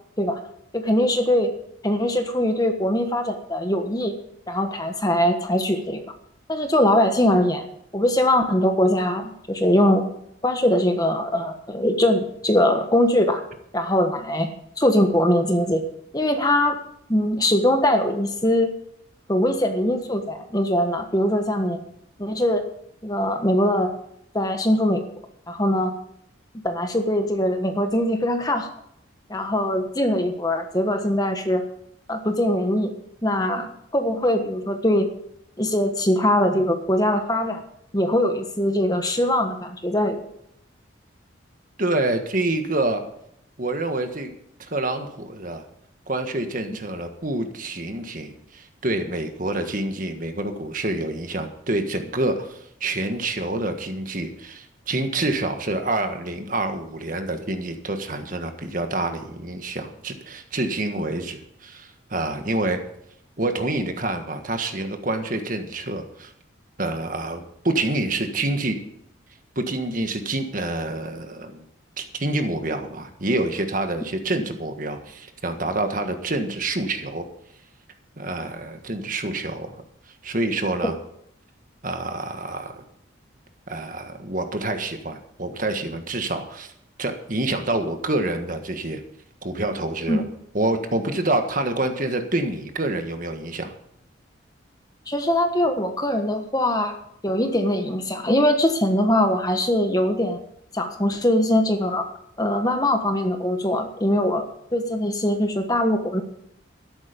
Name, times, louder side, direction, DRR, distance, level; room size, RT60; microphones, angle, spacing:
voice 1, 0.7-1.5 1.8-4.1 4.5-6.0 6.5-7.6 7.9-10.0 10.4-13.4 13.7-14.5 14.8-15.8 16.1-16.8 17.1-18.7 19.3-21.8 22.2-22.6 23.0-23.9 24.3-25.0 25.5-25.9 26.6-28.7 29.3-31.6 32.1-32.9 33.2-35.1 35.6-37.6 37.9-40.2 80.8-80.9 90.1-90.2 95.1-96.9 97.2-100.4 100.7-102.1 102.4-104.4 104.7-106.2, left 1 dB, 20° left, 6 dB, 1.3 m, -21 dB
voice 2, 41.8-43.0 43.6-44.3 44.6-45.6 46.1-62.8 63.4-66.3 66.8-68.8 69.5-71.6 72.0-77.2 78.2-79.7 80.2-80.9 81.8-82.8 83.7-86.7 87.0-89.0 89.4-90.2 90.5-93.7, right 2 dB, 40° right, 6 dB, 1.6 m, -27 dB
13.5 x 11.5 x 5.2 m, 0.72 s
head